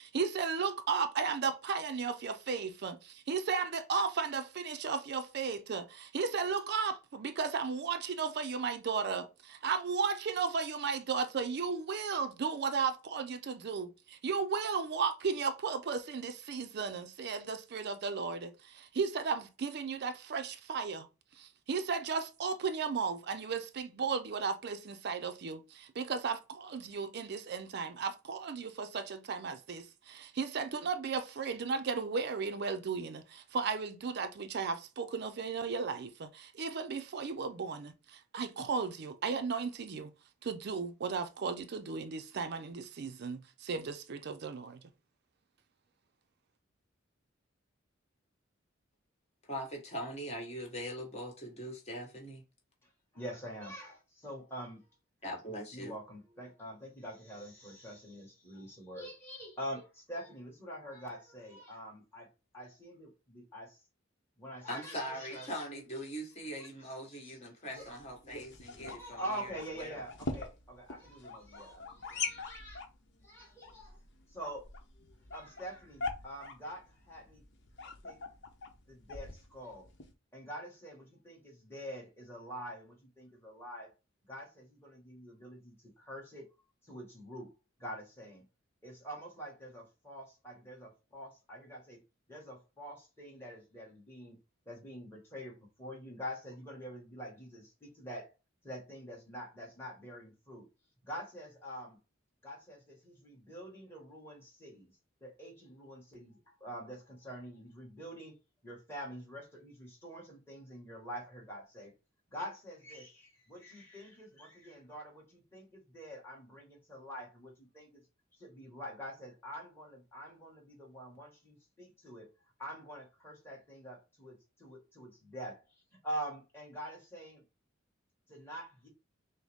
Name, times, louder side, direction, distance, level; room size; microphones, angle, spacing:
voice 1, 0.0-21.1 21.4-40.1 40.4-44.8, right 5 dB, 55° right, 0.5 m, -35 dB
voice 2, 49.5-52.4 55.2-55.9 64.7-69.9, equal, 35° left, 1.5 m, -41 dB
voice 3, 52.8-54.8 55.7-62.3 62.5-63.8 64.4-65.7 66.6-66.9 67.2-67.3 67.7-67.9 68.7-72.8 73.2-74.0 74.3-74.7 75.3-77.4 78.0-78.2 78.9-79.9 80.3-83.9 84.3-86.5 86.8-87.5 87.8-88.4 88.8-92.0 92.3-94.4 94.7-98.3 98.6-100.7 101.0-102.0 102.4-104.9 105.2-108.4 108.6-111.9 112.3-118.0 118.4-122.3 122.6-127.4 128.3-128.9, equal, 10° left, 1.7 m, -45 dB
sound 1, 67.8-80.1, left 3 dB, 65° left, 0.9 m, -43 dB
6.1 x 2.1 x 3.5 m
head